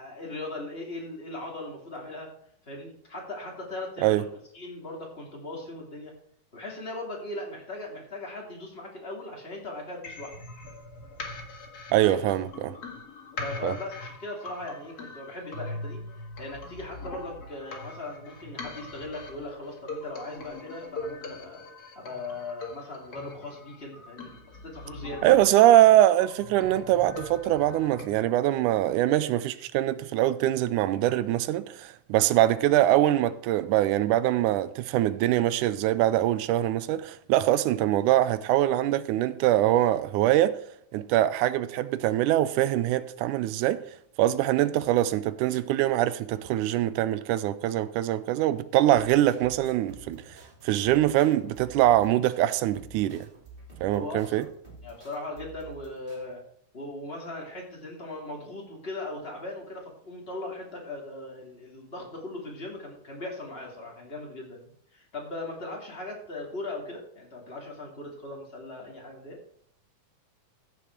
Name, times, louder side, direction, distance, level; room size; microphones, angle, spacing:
voice 1, 0.0-2.3 2.7-4.1 4.5-6.2 6.5-10.3 12.1-12.3 13.4-16.0 16.4-21.6 21.9-25.2 53.9-54.5 54.8-56.4 56.7-69.4, left 2 dB, 20° left, 2.4 m, -39 dB
sound 1, 10.0-28.0, left 2 dB, 40° left, 1.8 m, -42 dB
voice 2, 11.9-12.7 13.6-13.7 25.2-40.6 40.9-43.8 44.2-53.3 53.8-54.5, right 13 dB, 85° right, 2.1 m, -23 dB
sound 2, 48.8-56.3, right 2 dB, 20° right, 2.8 m, -50 dB
15.0 x 6.2 x 4.5 m
omnidirectional pair, 3.5 m